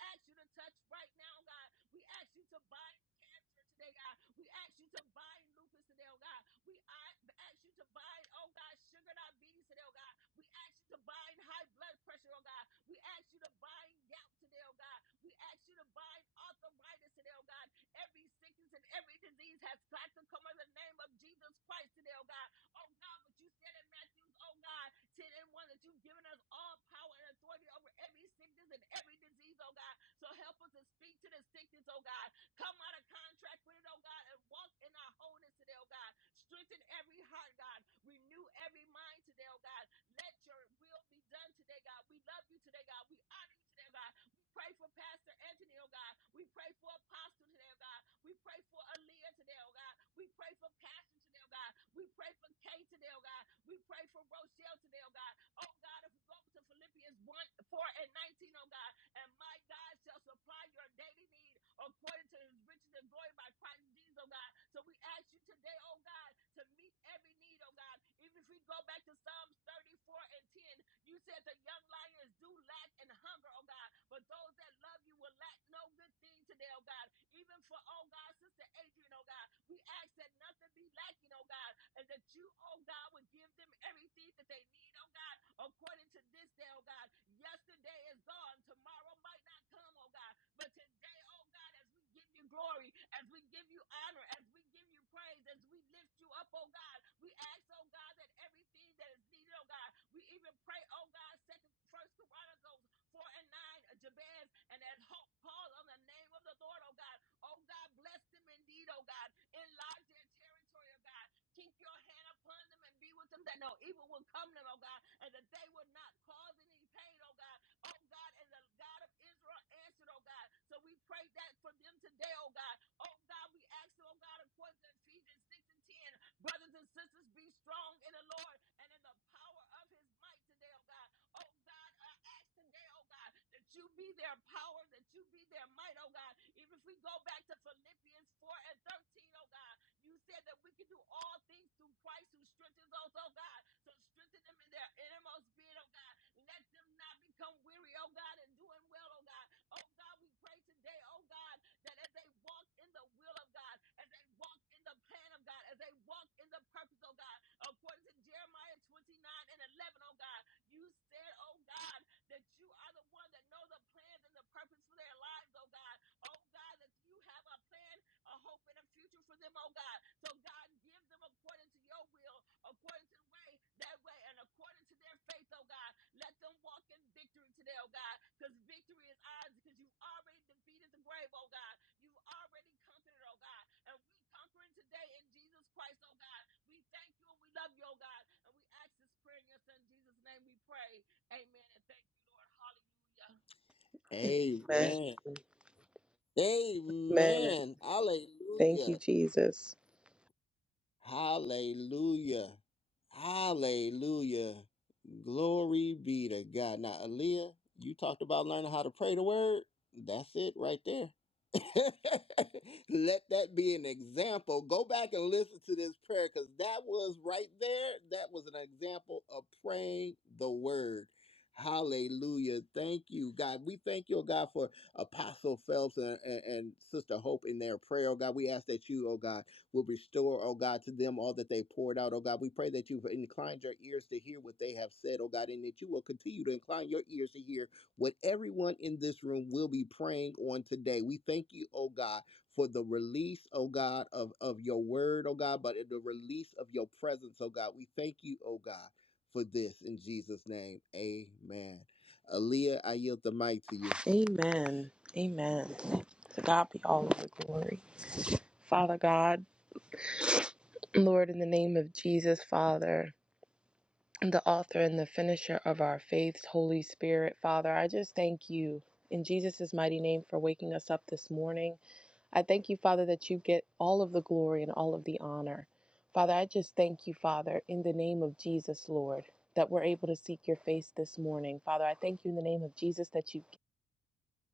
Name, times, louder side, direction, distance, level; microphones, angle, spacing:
voice 1, 0.0-3.4 3.8-44.3 44.5-51.1 51.3-101.6 101.9-102.8 103.1-111.3 111.5-192.8 193.2-193.4, right 7 dB, 45° right, 2.9 m, -57 dB
voice 2, 194.1-195.2 196.4-199.0 201.0-202.6 203.1-204.6 205.0-207.5 207.8-209.6 209.9-211.1 211.5-221.1 221.6-248.9 249.3-253.9, left 3 dB, 20° left, 0.8 m, -37 dB
voice 3, 197.1-197.6 198.6-199.7 253.8-259.4 259.9-260.5 260.9-263.1 264.2-268.8 269.1-272.0 272.3-275.6 276.1-279.2 279.6-283.6, equal, 5° right, 0.3 m, -32 dB
cardioid pair, 90°, 30 cm